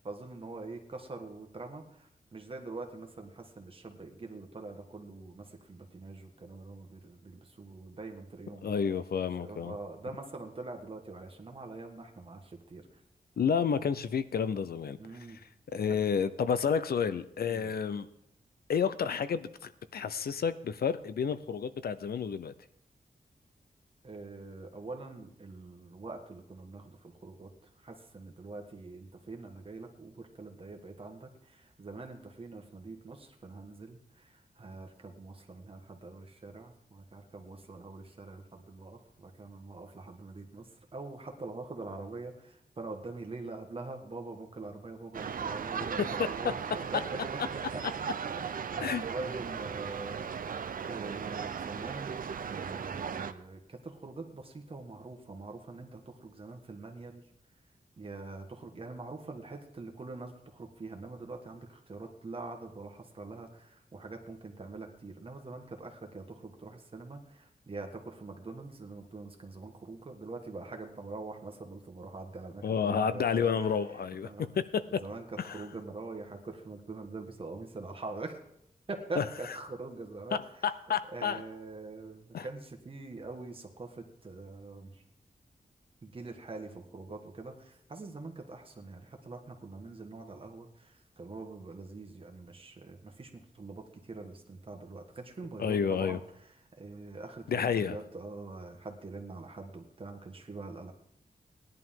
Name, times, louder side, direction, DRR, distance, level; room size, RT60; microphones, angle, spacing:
voice 1, 0.0-8.8 9.4-12.9 15.0-15.4 15.9-16.0 17.5-17.7 24.0-27.5 27.8-47.0 47.7-48.0 48.3-48.5 48.7-50.3 50.9-57.2 58.0-73.7 74.2-74.5 75.0-78.4 78.9-80.4 81.1-84.9 86.0-96.2 96.8-100.9, right 3 dB, 35° right, 3 dB, 1.6 m, -44 dB
voice 2, 8.6-9.7 13.4-15.0 15.3-15.4 15.7-18.1 18.7-22.5 46.0-46.3 46.7-46.8 48.8-49.0 72.6-75.0 75.4-75.6 79.2-79.3 80.3-81.4 82.3-82.5 95.6-96.2 97.5-98.0, left 6 dB, 90° left, 13 dB, 0.7 m, -30 dB
sound 1, 45.1-53.3, right 7 dB, 65° right, 0.6 m, -37 dB
18.0 x 11.0 x 3.8 m, 0.75 s
wide cardioid pair, 180°, 15 cm